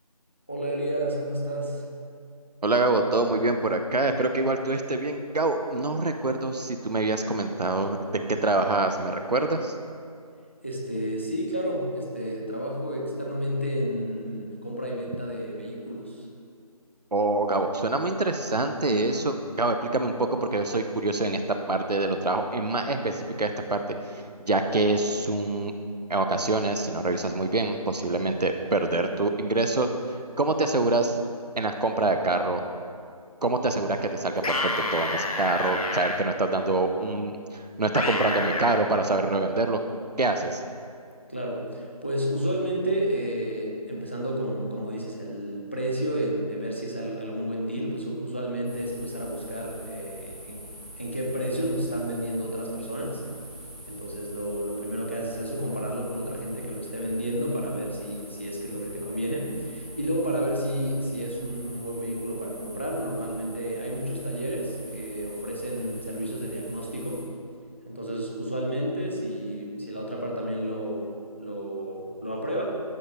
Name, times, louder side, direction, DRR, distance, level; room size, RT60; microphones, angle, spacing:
voice 1, 0.5-1.8 10.6-16.3 41.3-50.6 51.0-53.2 53.9-67.2 67.9-72.6, equal, 20° left, -2 dB, 0.6 m, -31 dB
voice 2, 2.6-9.7 17.1-21.4 21.7-23.8 24.4-25.7 26.1-29.9 30.4-31.2 31.6-32.6 33.4-39.8 40.2-40.6, right 2 dB, 85° right, 6 dB, 0.8 m, -25 dB
sound 1, 34.4-36.2 37.9-38.8, left 2 dB, 65° left, 0.9 m, -28 dB
sound 2, 48.6-67.2, equal, 10° right, 1.0 m, -44 dB
13.0 x 5.1 x 3.2 m, 2.3 s
figure-of-eight pair, 170°, 20 cm